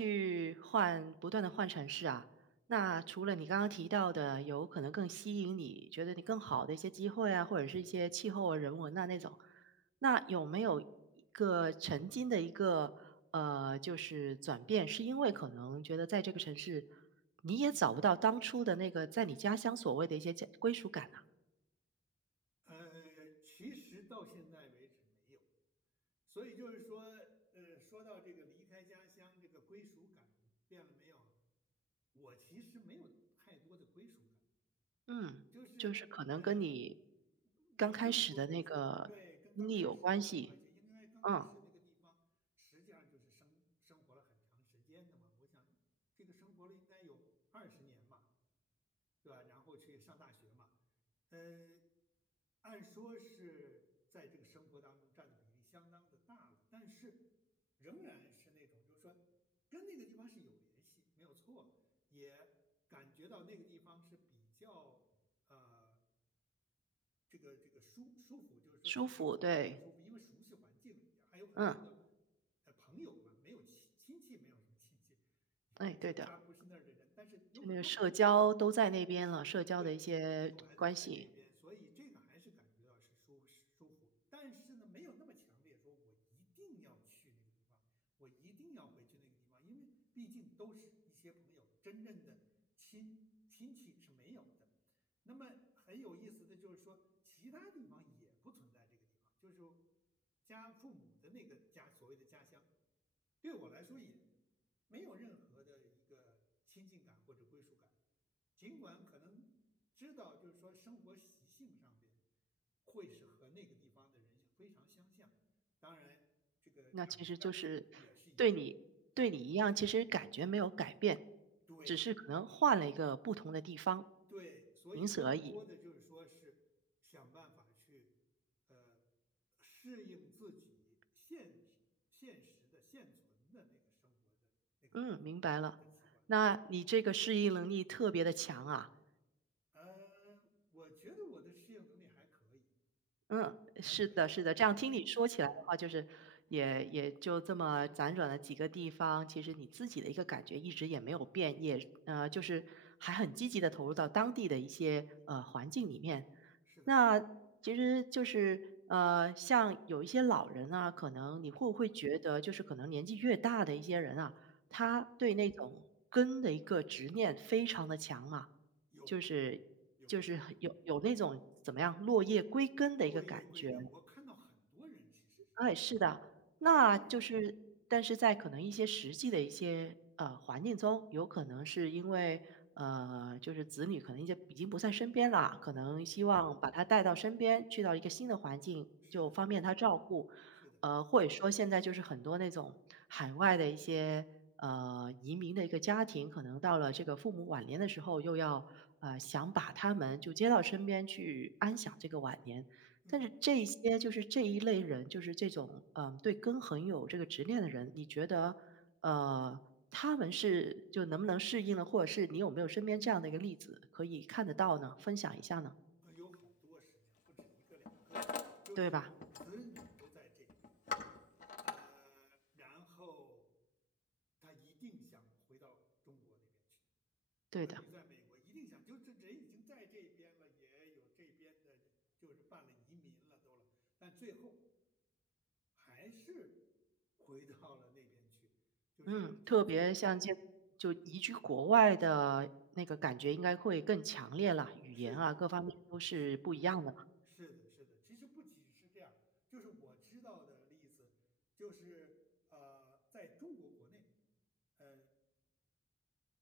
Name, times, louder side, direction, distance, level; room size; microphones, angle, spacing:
voice 1, 0.0-2.2 2.7-9.4 10.0-10.8 11.3-12.9 13.3-16.8 17.4-21.1 35.1-35.4 35.8-36.0 36.3-36.9 37.8-39.0 39.6-40.5 41.2-41.4 68.8-69.8 71.6-71.7 75.8-76.3 77.6-80.5 80.8-81.2 116.9-117.8 118.4-118.7 119.2-121.2 121.9-124.0 125.0-125.4 134.9-135.8 136.3-138.9 143.3-156.2 156.9-157.2 157.6-158.6 158.9-164.3 164.7-165.8 166.1-168.5 169.1-169.6 170.1-171.4 171.7-173.1 173.6-173.9 175.6-176.2 176.6-177.5 177.9-182.4 182.8-188.8 189.1-194.2 194.6-202.6 203.1-208.5 209.0-209.6 209.9-213.6 213.9-215.7 218.8-219.0 227.5-227.7 239.1-240.4 240.8-242.5 242.8-246.9, right 7 dB, 75° right, 0.3 m, -35 dB
voice 2, 22.6-25.4 26.3-30.3 30.7-31.3 32.1-34.3 35.5-36.0 36.3-36.7 37.4-42.1 42.6-45.8 46.2-47.2 47.5-48.2 49.2-50.7 51.3-51.8 52.6-53.8 54.1-57.1 57.8-59.1 59.7-61.7 62.1-62.5 62.9-65.0 65.5-66.0 67.3-71.9 72.6-75.2 75.7-78.2 79.8-80.0 80.4-84.0 84.3-87.8 88.2-89.9 90.1-92.4 92.8-93.2 93.5-94.5 95.2-97.0 97.2-99.0 99.4-99.8 100.5-102.6 103.4-104.2 104.9-106.4 106.7-107.9 108.6-109.4 110.0-112.1 112.9-115.3 115.8-116.2 116.6-117.5 118.0-118.4 119.2-119.3 121.7-122.0 124.3-126.5 127.0-128.1 128.7-129.0 129.6-131.8 132.1-134.4 134.8-135.0 135.2-135.3 136.1-136.2 139.7-142.7 143.9-144.2 156.7-156.9 161.4-161.6 164.9-165.0 168.9-169.2 170.0-170.3 173.0-175.6 176.6-177.1 185.7-186.1 189.0-189.3 190.6-190.8 203.0-203.2 216.0-218.3 218.6-219.1 219.4-220.7 221.6-223.4 224.4-225.8 226.0-226.5 227.6-231.8 232.2-233.6 234.0-234.5 235.8-236.5 237.2-238.4 239.0-239.9 244.9-245.3 246.1-246.4 247.3-249.1 249.5-251.1 251.6-252.1 252.5-254.0 254.8-255.1, equal, 15° right, 0.9 m, -59 dB
Hammer, 216.2-216.4 217.2-217.5 217.7-218.7 219.0-219.5 219.7-220.1 220.5-221.8, left 4 dB, 45° left, 0.7 m, -44 dB
17.0 x 10.0 x 2.6 m
head